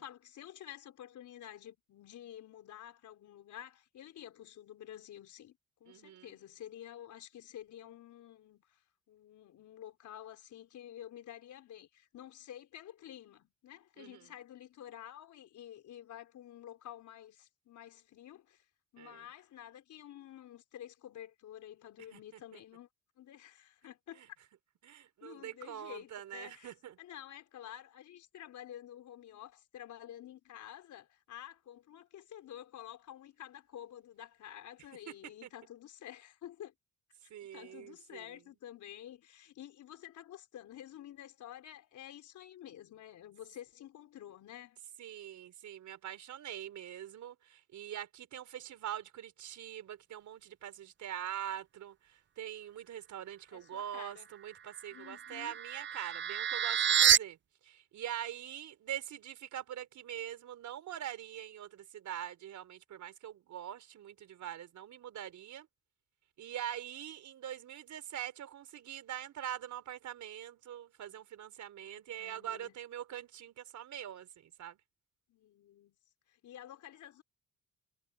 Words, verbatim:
falo que se eu tivesse a oportunidade de mudar para algum lugar, eu iria para o sul do Brasil, sim, com uhum. certeza. Seria, acho que seria um, um, um local assim que eu me daria bem. Não sei pelo clima, né? Porque uhum. a gente sai do litoral e, e, e vai para um local mais, mais frio, é. mas nada que um, uns três cobertores aí para dormir também não. Não dê, não não dê conta, jeito, né? né? Não, é claro, a gente trabalhando no home office, trabalhando em casa, ah, compra um aquecedor, coloca um em cada cômodo da casa e, e tá tudo certo. Sim, tá tudo sim. certo também. E, e você tá gostando. Resumindo a história, é isso aí mesmo. É, você se encontrou, né? Sim, sim, me apaixonei mesmo. E aqui tem um festival de Curitiba, que tem um monte de peças de teatro, tem muito restaurante que é eu gosto, cara. muito passeio que eu gosto. É a minha cara, bem o que eu gosto de fazer. E aí, decidi ficar por aqui mesmo, não moraria em outra cidade, realmente, por mais que eu goste muito de várias, não me mudaria. E aí, em dois mil e dezessete, eu consegui dar entrada no apartamento, fazer um financiamento, e aí agora eu tenho meu cantinho que é só meu, assim, sabe? Isso. E a localização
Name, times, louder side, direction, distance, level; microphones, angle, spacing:
voice 1, 0.0-8.8 9.1-18.6 18.9-22.9 23.2-24.2 25.2-26.7 27.0-36.7 37.2-44.8 53.5-54.3 54.9-55.6 71.8-72.7 75.3-76.0 76.3-77.2, left 11 dB, 75° left, 4.5 m, -50 dB
voice 2, 5.9-6.4 14.0-14.2 19.0-19.3 22.1-22.6 24.1-24.3 24.8-27.0 35.1-35.5 37.3-38.4 45.0-57.4 57.6-65.7 66.4-74.8, right 10 dB, 70° right, 4.6 m, -44 dB
sound 1, 54.9-57.2, right 9 dB, 40° right, 0.6 m, -28 dB
cardioid pair, 90°, 30 cm